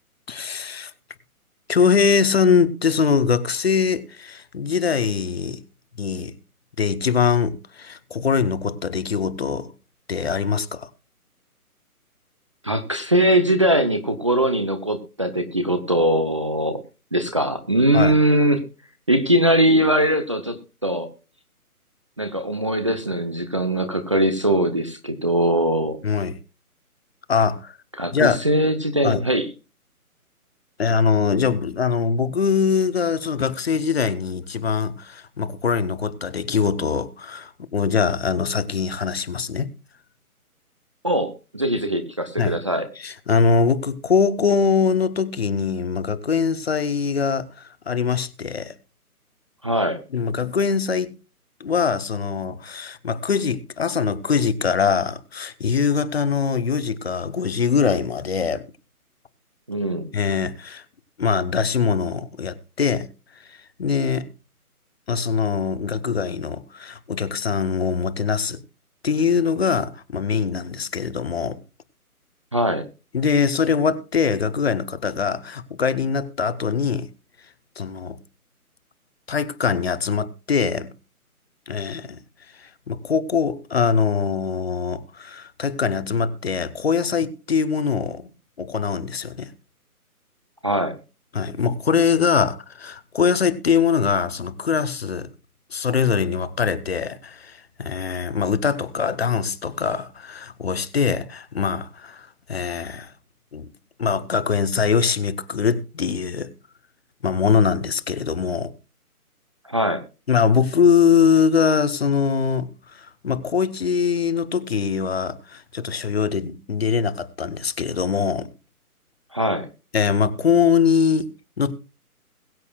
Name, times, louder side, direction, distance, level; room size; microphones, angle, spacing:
voice 1, 0.3-0.9 1.7-5.6 6.0-6.3 6.8-9.7 10.1-10.9 17.9-18.1 26.0-26.4 27.3-27.7 28.1-28.4 29.0-29.2 30.8-39.7 42.4-42.6 43.0-47.5 47.9-48.7 50.1-51.1 51.6-58.6 60.1-60.8 61.2-63.1 63.8-64.3 65.1-68.6 69.0-71.6 73.1-77.1 77.8-78.2 79.3-80.9 81.7-82.2 82.9-88.3 88.6-89.5 91.3-95.3 95.7-103.1 103.5-103.7 104.0-106.5 107.2-108.7 110.3-118.5 119.9-121.3 121.6-121.7, left 6 dB, 45° left, 0.9 m, -22 dB
voice 2, 12.6-16.8 17.1-18.6 19.1-21.1 22.2-26.0 28.0-29.5 41.0-42.9 49.6-50.0 59.7-60.1 72.5-72.9 90.6-91.0 109.6-110.0 119.3-119.7, right 1 dB, 20° right, 0.6 m, -21 dB
21.5 x 8.2 x 2.3 m
figure-of-eight pair, 150°, 45 cm